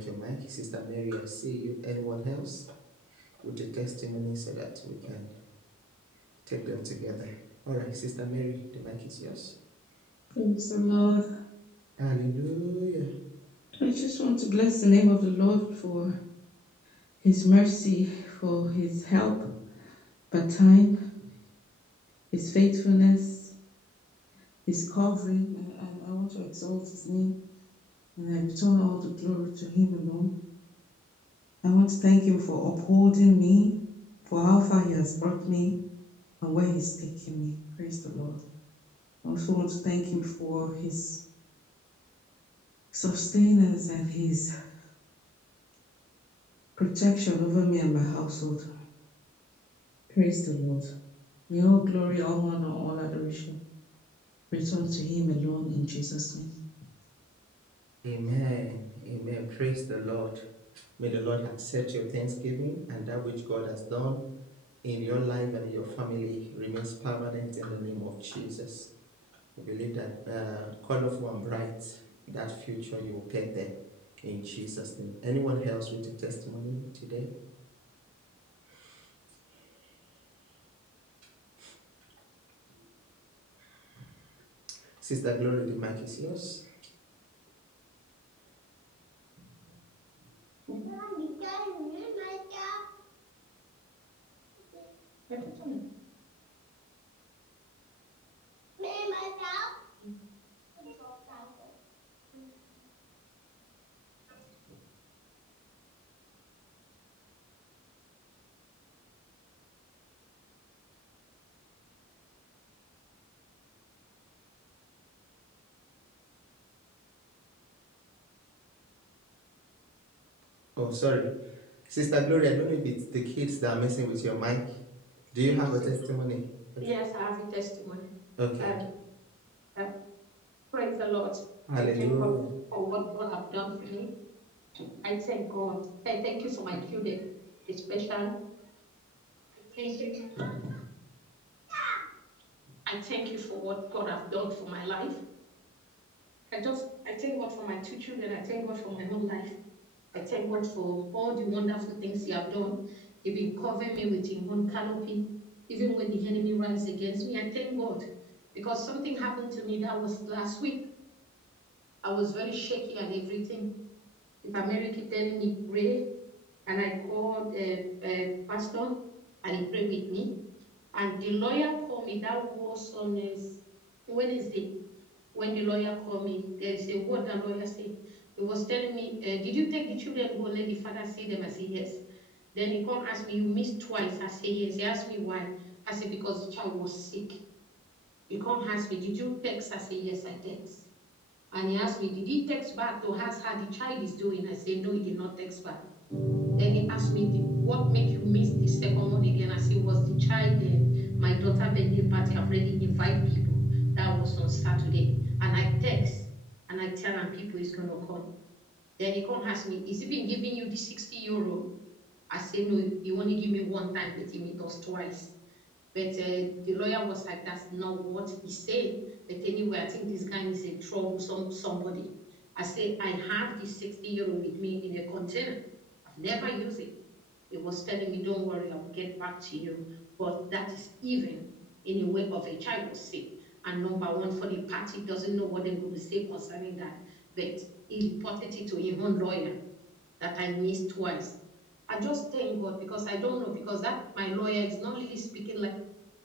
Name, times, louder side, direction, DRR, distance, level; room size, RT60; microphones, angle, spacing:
voice 1, 0.0-2.6 3.4-5.2 6.5-7.4 7.7-9.5 12.0-13.1 58.0-60.4 61.0-64.2 64.8-68.8 69.6-72.0 72.3-73.7 74.2-77.3 78.7-79.1 81.6-81.7 84.0-84.1 85.0-86.6 120.8-121.3 121.9-124.8 125.3-126.4 128.4-128.7 131.7-132.5, right 1 dB, 85° right, 1 dB, 0.5 m, -32 dB
voice 2, 10.4-11.5 13.8-16.2 17.2-20.0 20.3-21.1 22.3-23.5 24.7-27.3 28.2-30.3 31.6-33.7 34.3-35.7 36.4-38.4 39.2-41.2 42.9-44.7 46.8-48.8 50.1-50.9 51.5-53.6 54.5-56.6 58.3-58.4, left 2 dB, 40° left, 2 dB, 0.3 m, -25 dB
voice 3, 89.4-89.7 90.7-92.8 94.7-94.9 95.3-95.8 98.8-99.7 100.0-100.1 100.8-101.7 102.3-102.4 104.3-104.4 125.5-125.6 126.8-128.1 128.6-128.8 129.7-129.9 130.7-131.4 132.0-132.3 132.7-134.1 134.7-135.8 136.0-137.2 137.7-138.3 139.5-140.8 141.7-142.0 142.9-145.2 146.5-149.5 150.3-155.2 155.7-158.0 158.5-160.7 162.0-163.7 164.4-166.0 166.7-168.9 169.4-170.3 170.9-173.4 174.1-174.6 175.3-181.9 182.5-185.5 185.9-187.4 188.3-190.8 191.5-195.8 196.6-197.3 197.6-205.1 205.4-206.2 206.7-208.2 209.0-211.6 212.3-215.3 215.9-218.9 219.3-222.1 222.5-225.5 226.2-226.9 227.5-229.8 230.2-231.4 231.8-233.2 233.6-237.5 237.9-239.5 240.2-241.3 241.9-245.7, right 2 dB, 55° right, 0 dB, 0.7 m, -33 dB
sound 1, 196.1-206.1, equal, 5° right, 0.6 m, -26 dB
3.5 x 2.5 x 2.6 m, 0.85 s
head